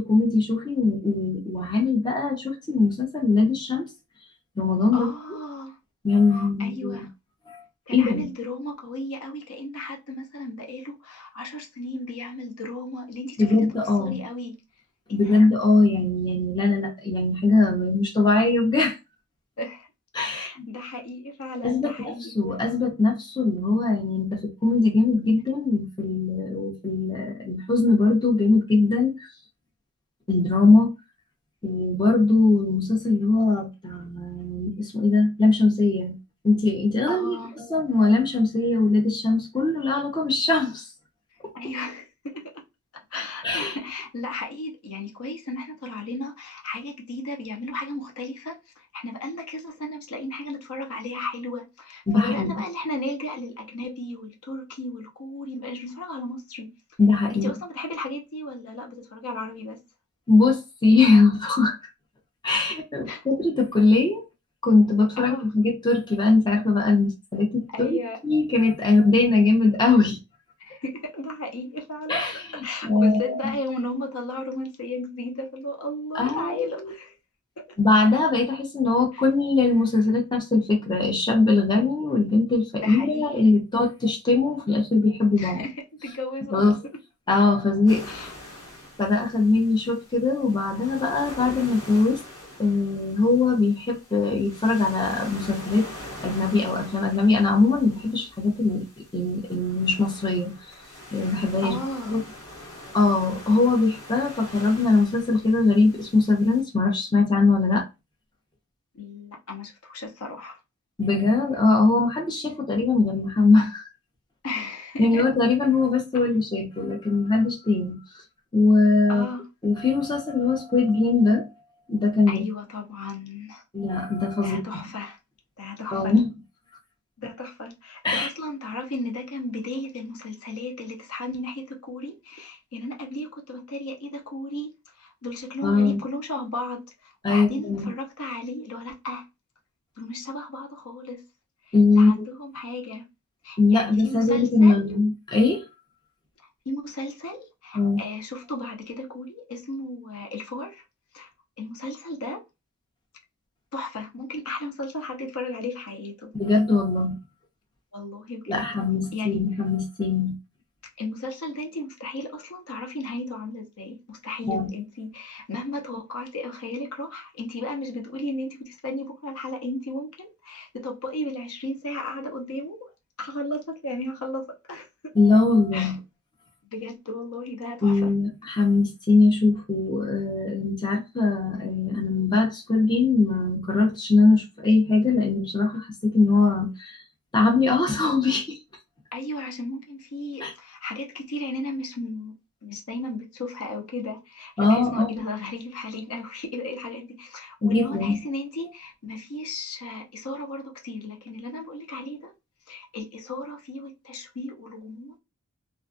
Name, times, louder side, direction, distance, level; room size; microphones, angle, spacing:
voice 1, 0.0-3.9 4.6-5.4 6.0-7.1 7.5-7.6 7.9-8.3 13.4-14.2 15.1-19.0 20.1-20.5 21.6-29.3 30.3-30.9 31.6-36.2 36.4-40.9 43.4-43.8 52.1-52.5 57.0-57.5 60.3-61.7 62.4-64.2 64.6-68.0 68.2-70.2 72.1-73.5 76.1-76.9 77.8-85.6 86.5-86.7 87.3-88.1 89.0-92.2 92.6-95.9 96.2-98.9 99.1-100.6 101.1-101.8 102.0-102.2 102.9-107.8 111.0-113.9 115.0-118.0 118.5-119.3 119.6-121.5 121.9-122.4 123.7-124.6 125.9-126.3 128.0-128.3 135.6-136.0 137.2-137.9 141.7-142.1 143.6-145.6 147.7-148.0 156.3-157.2 158.5-160.4 164.5-164.7 175.1-176.0 177.8-187.0 187.3-188.6 190.4-190.5 194.6-195.1 197.6-198.2, left 3 dB, 20° left, 0.6 m, -21 dB
voice 2, 4.9-5.7 6.3-7.1 7.9-14.5 15.1-15.4 19.6-19.9 20.3-22.3 37.1-37.5 41.5-42.5 43.1-56.7 57.3-59.8 63.1-63.2 65.2-65.5 67.7-68.2 70.6-77.1 77.6-77.7 79.1-79.2 82.8-83.5 85.4-85.7 86.0-86.7 88.0-88.3 101.6-102.2 108.9-110.6 114.4-115.3 116.1-116.3 119.1-119.4 122.3-123.6 124.4-125.2 125.6-126.2 127.2-134.7 135.0-139.2 140.0-141.2 141.7-143.0 143.4-144.8 146.7-150.8 151.1-151.3 151.6-152.4 153.7-156.3 157.9-158.6 158.9-159.4 161.0-172.9 173.2-175.1 175.7-176.0 176.7-178.1 189.1-192.3 192.6-202.3 202.7-205.2, left 2 dB, 75° left, 0.6 m, -34 dB
sound 1, 87.9-106.6, left 1 dB, 90° left, 1.3 m, -43 dB
2.5 x 2.2 x 2.5 m
head